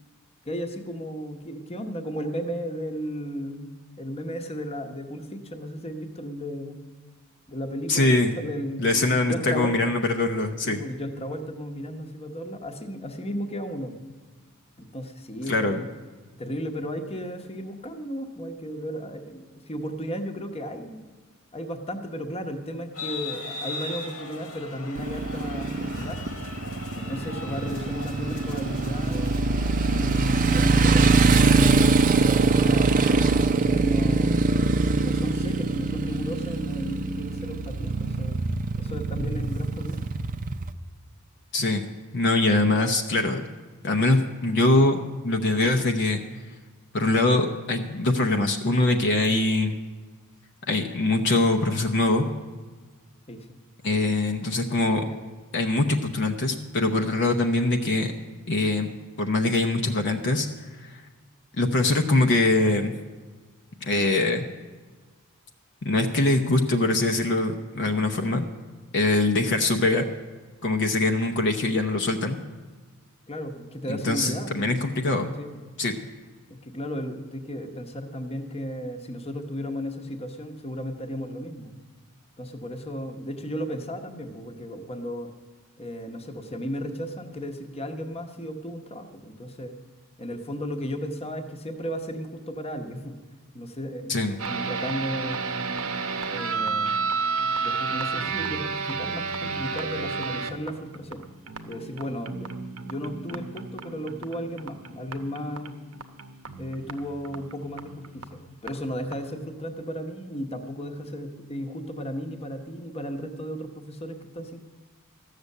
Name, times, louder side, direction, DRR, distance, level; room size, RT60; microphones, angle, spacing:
voice 1, 0.4-3.7 4.0-6.8 7.5-10.0 10.6-14.0 14.8-15.9 16.4-21.0 21.5-26.4 26.9-29.4 29.9-34.5 35.0-38.4 38.8-40.1 53.3-53.6 54.9-55.2 73.3-74.7 75.4-75.6 76.5-81.7 82.4-85.3 85.8-89.8 90.2-93.2 93.5-95.5 96.3-96.9 97.6-101.2 101.7-102.5 102.8-105.8 106.6-114.6, equal, 30° left, 6 dB, 1.0 m, -35 dB
voice 2, 7.9-8.3 8.8-10.8 15.5-15.8 41.5-41.8 42.1-43.4 43.8-46.2 46.9-49.8 50.7-52.3 53.8-55.0 55.5-58.1 58.5-58.9 59.2-60.5 60.8-61.0 61.6-63.0 63.8-64.5 65.8-68.5 68.9-70.0 70.6-72.4 73.9-75.3 75.8-75.9 94.1-94.3, left 2 dB, 55° left, 4 dB, 0.7 m, -23 dB
sound 1, 22.9-31.4, left 3 dB, 80° left, 1.7 m, -39 dB
Motorcycle, 25.0-40.7, right 3 dB, 40° right, 0.5 m, -23 dB
sound 2, 94.4-108.7 109.1-109.2, right 5 dB, 75° right, 0.8 m, -32 dB
14.0 x 6.6 x 8.3 m, 1.4 s
head